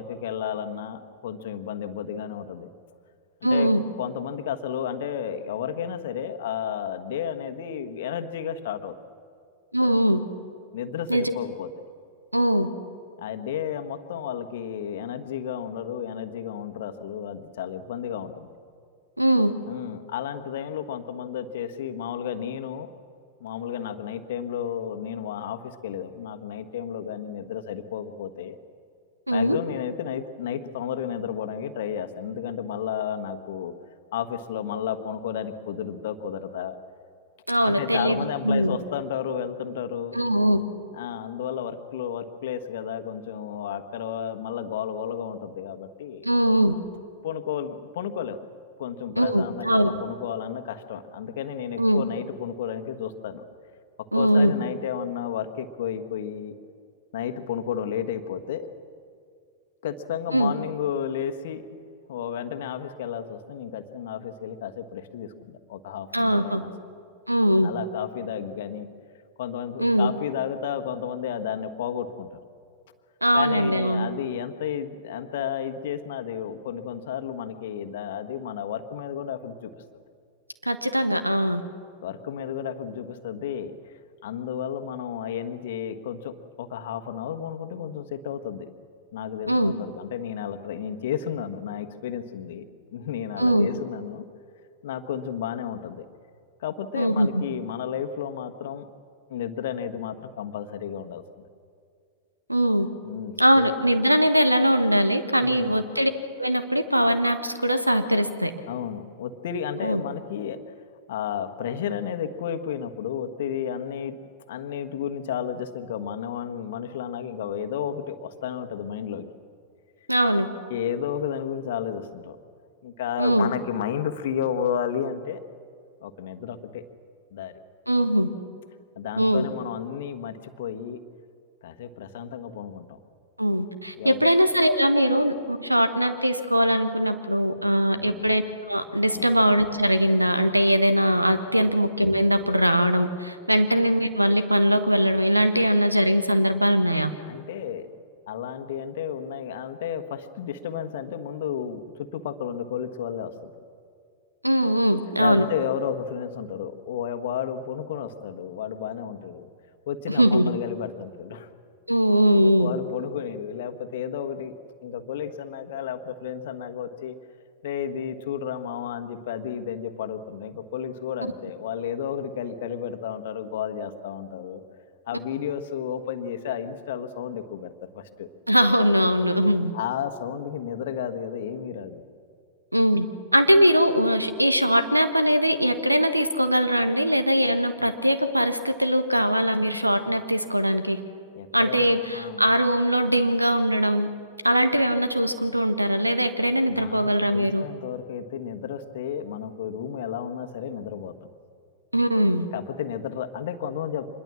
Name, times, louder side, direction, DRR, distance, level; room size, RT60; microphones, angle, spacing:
voice 1, 0.0-2.7 3.4-3.7 4.0-9.0 10.7-11.7 13.2-18.5 19.7-22.9 23.4-28.6 29.3-33.7 34.1-36.8 37.6-40.2 40.9-46.3 47.2-48.4 48.8-53.4 54.0-56.6 57.1-58.7 59.8-61.7 62.1-66.7 67.6-68.9 69.4-72.3 73.3-79.7 82.0-83.7 84.2-88.7 89.1-94.2 94.8-96.0 96.6-98.9 99.3-101.2 103.0-103.6 105.4-105.8 108.7-110.6 111.1-114.2 114.5-119.3 120.7-122.4 122.8-125.4 126.0-126.8 127.3-127.6 128.9-131.0 131.6-132.9 134.0-134.2 137.9-138.2 139.1-139.3 141.5-141.7 147.3-147.9 148.3-153.5 155.2-159.5 159.9-161.5 162.6-164.5 164.8-167.1 167.6-174.6 175.1-178.3 179.7-182.1 191.4-192.5 196.7-201.1 202.5-204.1, left 9 dB, 55° left, 7 dB, 1.4 m, -32 dB
voice 2, 3.4-3.8 9.7-10.2 11.1-11.3 12.3-12.7 19.2-19.5 29.3-29.6 37.5-38.8 40.1-40.6 46.2-46.7 49.2-49.9 51.8-52.0 54.1-54.5 60.3-60.5 66.1-66.6 67.3-67.7 69.8-70.1 73.2-74.1 80.6-81.6 89.5-89.7 93.4-93.7 96.9-97.4 102.5-102.9 103.4-106.1 106.4-108.5 109.8-110.0 120.1-120.5 123.2-123.5 127.9-128.3 129.2-129.5 133.4-138.4 138.7-147.1 154.4-155.4 160.1-160.6 161.9-162.7 178.5-179.7 182.7-183.1 183.3-191.0 191.5-194.1 194.4-197.6 201.9-202.5, equal, 85° right, 11 dB, 1.3 m, -21 dB
25.5 x 21.5 x 7.4 m, 2.3 s
figure-of-eight pair, 90°, 0 cm